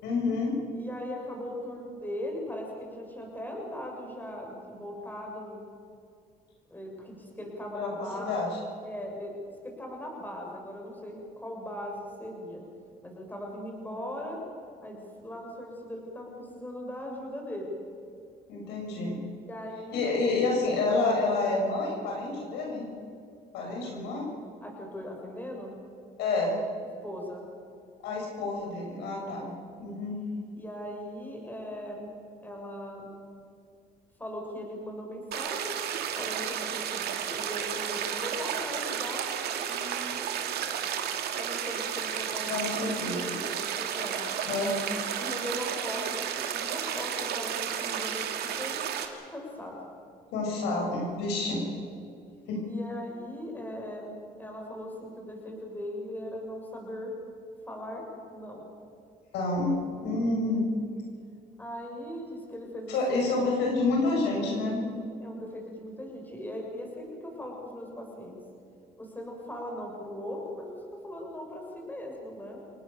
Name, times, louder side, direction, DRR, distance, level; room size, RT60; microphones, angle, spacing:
voice 1, 0.0-0.6 7.7-8.5 18.5-19.2 19.9-22.8 23.5-24.3 26.2-26.6 28.0-29.5 29.8-30.2 42.5-43.4 44.5-44.8 50.3-51.6 52.5-52.6 59.3-59.7 60.0-60.7 62.9-64.9, left 3 dB, 85° left, -1 dB, 7.2 m, -28 dB
voice 2, 0.8-5.6 6.7-8.3 8.8-9.3 9.6-12.6 13.0-14.4 14.8-17.7 19.4-20.2 23.6-23.9 24.6-25.8 27.0-27.5 29.3-29.6 30.5-32.1 32.4-33.1 34.2-35.8 36.2-39.2 39.7-40.9 41.4-44.3 45.2-48.8 49.3-49.7 51.6-51.8 52.6-54.1 54.4-57.1 57.7-58.0 58.3-58.7 60.5-60.6 61.6-63.3 65.2-68.4 69.0-70.8 71.0-72.6, left 1 dB, 10° left, 0 dB, 6.9 m, -39 dB
sound 1, 35.3-49.1, right 8 dB, 70° right, 2.5 m, -32 dB
29.5 x 18.5 x 6.9 m, 2.4 s
cardioid pair, 110°, 17 cm